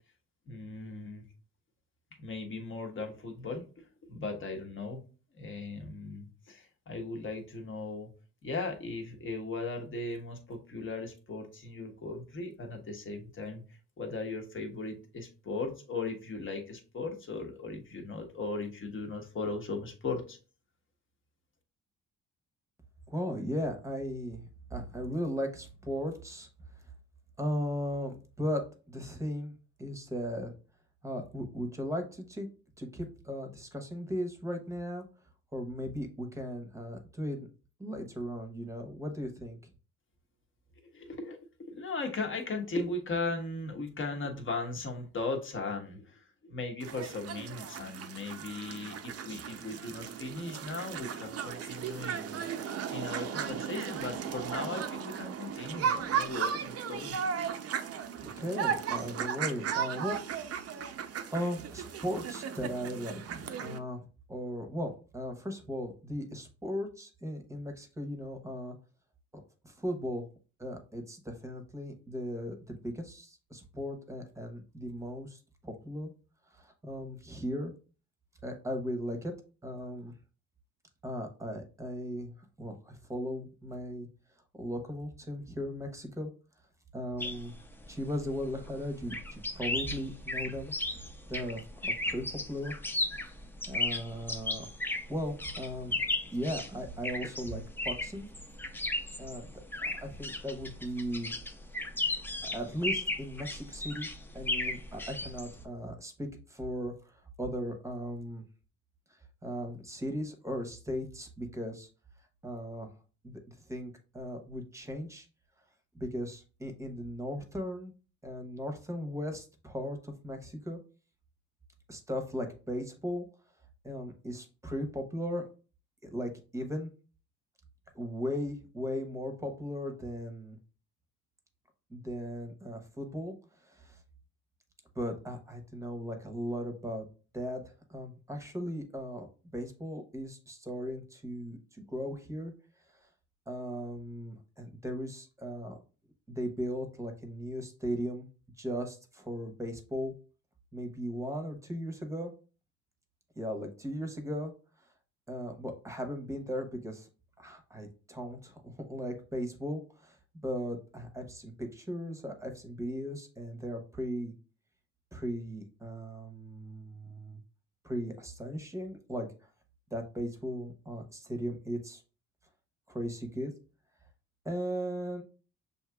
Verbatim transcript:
Mm, maybe more than football, but I don't know. Um, I would like to know, yeah, if uh, what are the most popular sports in your country, and at the same time, what are your favorite sports, or if you like sports, or or if you not, or if you do not follow some sports. Well, yeah, I I, I really like sports. Um, but the thing is that uh, w- would you like to to, to keep uh, discussing this right now, or maybe we can uh, do it later on? You know, what do you think? No, I can I can think we can we can advance some thoughts and maybe for some minutes, and maybe if we if we do not finish now we can continue in in our conversation. But for now I think we can continue. No worry, no problem. Okay, uh, don't worry. Uh, well, of sports that I like. Uh, or well, uh, first of all, the sports in, in Mexico, you know, uh, uh, football. Uh, it's definitely the the biggest sport and, and the most popular um, here. I, I really like it. Um, uh, I I well, I follow my local team here in Mexico. Um, Chivas de Guadalajara. You, you probably know them. They're uh, pretty popular. Uh, well, um, yeah, I, I also like boxing. Uh, th- I think that would be at least in Mexico City. I mean, I, I cannot uh, speak for other um, um, cities or states because uh, the, the thing uh, would change because in, in the northern and northern west part of Mexico, stuff like baseball um, is pretty popular, like even way way more popular than than uh, football. But I, I don't know like a lot about that. Um, actually, uh, baseball is starting to to grow here, um, and there is uh, they built like a new stadium just for baseball maybe one or two years ago. Yeah, like two years ago. Uh, but I haven't been there because I don't like baseball. But I- I've seen pictures, I- I've seen videos, and they are pretty, pretty, um, pretty astonishing. Like that baseball uh, stadium, it's crazy good. And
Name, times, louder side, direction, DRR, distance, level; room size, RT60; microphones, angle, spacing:
voice 1, 0.5-1.3 2.2-5.0 5.4-8.1 8.4-20.4 40.9-41.4 41.7-57.2, left 3 dB, 40° left, 3 dB, 1.1 m, -38 dB
voice 2, 23.1-24.4 24.7-26.5 27.4-29.5 29.8-30.5 31.0-32.5 32.8-35.0 35.5-37.4 37.8-39.6 58.2-60.2 60.7-61.0 61.3-64.0 64.3-68.7 69.6-70.2 70.6-76.1 76.6-77.7 78.4-79.3 79.6-80.1 81.0-82.3 82.6-84.1 84.6-86.3 86.9-87.5 87.9-90.7 91.3-92.7 93.7-94.7 95.1-96.0 96.3-98.3 99.2-99.5 99.8-101.3 102.4-104.1 104.3-108.5 109.4-111.9 112.4-112.9 113.2-115.3 115.9-117.9 118.2-120.8 121.9-123.3 123.8-125.5 126.0-126.9 127.9-130.6 131.9-133.3 133.6-134.0 134.9-137.1 137.3-137.6 137.9-139.3 139.5-142.5 143.5-145.7 146.3-148.3 148.6-150.1 150.7-152.3 153.4-154.5 155.3-157.1 157.4-164.3 165.1-167.4 167.8-169.3 169.9-172.0 172.9-173.5 174.4-175.2, equal, 10° right, 5 dB, 0.9 m, -37 dB
sound 1, 46.8-63.8, right 7 dB, 55° right, 0.5 m, -36 dB
sound 2, 87.2-105.6, left 2 dB, 5° left, 0.5 m, -36 dB
6.4 x 2.7 x 2.3 m, 0.36 s
cardioid pair, 90°, 30 cm